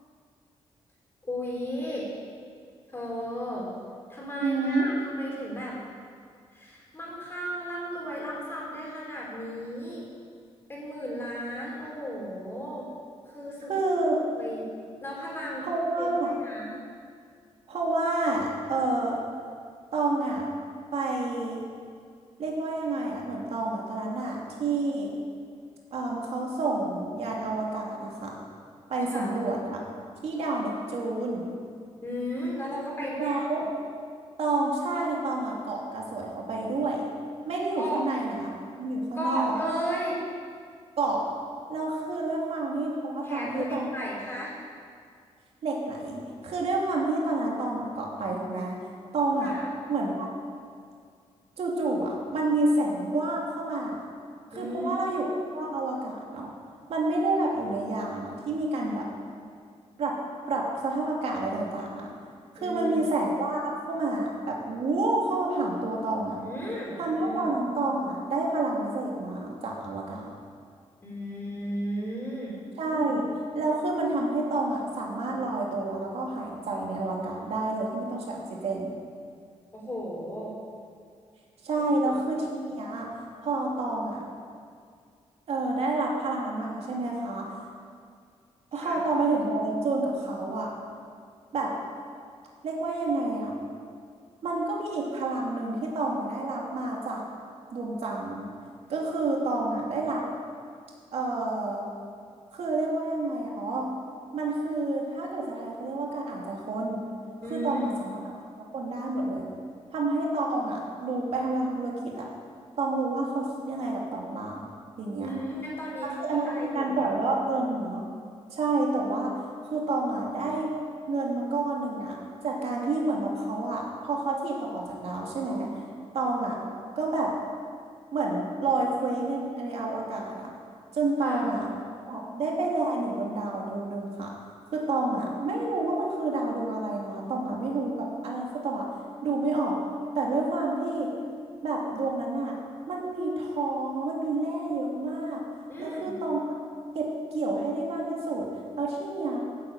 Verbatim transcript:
อุ๊ยเธอทำไมอือ่ะมทำไมถึงแบบมั่งคั่งร่ำรวยร่ำซ้ำได้ขนาดนี้เป็นหมื่นล้านโอ้โหคือสุดคือเลยแล้วพลังเพราะว่าเต็มด้วยนะเพราะว่าเออตองอ่ะไปเรียกว่ายังไงอ่ะเหมือนตองอ่ะตอนนั้นอ่ะที่เออเขาส่งยานอวกาศนะคะไปค่ะสำรวจอ่ะที่ดาวเนปจูนอืมแล้วเราก็ไปด้วยแล้วตองใช่ตองอ่ะเกาะกระสวยเขาไปด้วยไม่ได้อยู่ข้างในเกาะนะอยู่ข้างนอเกาะกเลยเกาะแล้วคือด้วยความที่เพราะว่าแขตอนที่ตอง นอยู่ตรงไหนคะเหล็กไหลคือด้วยความที่ตอนนั้นตองเกาะไปถูกไหมตองอ่ะค่ะเหมือนจู่ๆอ่ะมันมีแสงวาบเข้ามาอืคือเพราะว่าเราอยู่มนอกอวกาศเนาะมันไม่ได้แบบอยู่ในยานอะที่มีการแบบปรับปรับสภาพอากาศอะไรต่างๆอะคือือมันมีแสงมวาบเข้ามาแบบวูบเข้ามาผ่านตัวตองอ่ะอืมทำให้ตอนนั้นตองอ่ะได้พลังพิเศษมาจากอวกาศ อืมใช่แล้วคือมันทำให้ตองอะสามารถลอยตัวแล้วก็หายใจในอวกาศได้โดยที่ไม่ต้องใช้ออกซิเจนโอ้โหใช่แล้วคือทีเนี้ยพอตองอะเออได้รับพลังงานมาใช่ไหมคะพอตองค่ะไปถึงโมเมนต์จูนกับเขาอะแบบเรียกว่ายังไงอะมันก็มีอีกพลังหนึ่งที่ตองได้รับมาจากดวงจันทร์ก็คือตองอะได้รับเออคือเรียกว่ายังไงอ๋อมันคือถ้าเกิดสุดท้ายเขาเรียกว่าการอ่านใจคนอืคือตองอะสามมารถอ่านใจคนได้หมดเลยทำให้ตองอะรู้แปลงทางธุรกิจอะตองรู้ว่าเขาคิดยังไงกับตองบ้างอย่างเงี้ย อืมงั้นตอนนี้เขาอันนี้เป็นการทำอะไรอยู่ปล่อยรอบเงินเนาะใช่แต่ว่าคือตองอ่ะได้เงินมาก้อนหนึ่งอะจากการที่เหมือนของเขาอ่ะพอเขาถีบออกจากดาวใช่ไหมตองอ่ะก็แบบเหมือนลอยเคว้งในในอวกาศอะจนตองอ่ะค่ะได้ไปแลนด์อยู่บนดาวดวงหนึ่งค่ะคือตองอ่ะไม่รู้ว่ามันคือดาวดวงอะไรนะตองอ่ะไม่รู้แบบอะไรคือตองอ่ะดูไม่ออกแต่ด้วยความที่แบบดวงนั้นอ่ะมันมีทองมันมีแร่เยอะมาก อืแล้วคือมต้องเก็บเกี่ยวให้ได้มากที่สุดแล้วที่เนี้ย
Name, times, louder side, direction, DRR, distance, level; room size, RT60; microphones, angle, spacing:
voice 1, 1.2-2.1 2.9-3.7 4.1-5.8 6.5-10.1 10.7-12.8 13.2-13.7 14.3-14.6 15.0-15.7 16.0-16.7 29.1-29.4 32.0-33.3 37.8-38.0 39.1-40.2 43.2-44.5 49.4-49.7 54.5-55.1 62.6-63.1 66.4-67.5 71.0-72.6 79.7-80.5 82.0-82.2 88.7-89.0 107.4-108.0 115.2-116.1 116.4-117.1 131.2-131.4 145.7-146.1, equal, 20° left, -4 dB, 4.7 m, -34 dB
voice 2, 4.4-4.9 13.7-14.3 15.6-16.4 17.7-19.2 19.9-20.5 20.9-21.6 22.4-25.1 25.9-28.4 28.9-29.8 30.2-31.5 33.2-33.6 34.4-37.1 37.5-38.5 38.8-39.6 41.0-41.2 41.7-43.9 45.6-48.8 49.1-49.6 49.9-50.3 51.6-54.0 54.5-55.3 55.5-56.5 56.9-59.1 60.0-60.2 60.5-62.1 62.6-66.4 67.0-70.3 72.8-78.9 81.6-84.3 85.5-87.5 88.7-90.7 91.5-91.7 92.6-93.5 94.4-97.2 97.7-98.4 98.9-100.2 101.1-101.9 102.5-103.9 104.3-107.0 107.5-108.3 108.7-109.5 109.9-112.3 112.8-114.7 115.0-115.4 116.1-118.0 118.5-119.4 119.7-120.7 121.1-122.2 122.4-125.8 126.1-126.6 127.0-127.3 128.1-130.5 130.9-131.7 132.1-134.3 134.7-138.9 139.2-139.8 140.1-141.1 141.6-142.5 142.9-145.4 145.8-146.5 146.9-148.5 148.8-149.4, right 2 dB, 65° right, -2 dB, 2.8 m, -29 dB
14.0 x 9.1 x 9.1 m, 2.2 s
wide cardioid pair, 145°, 11 cm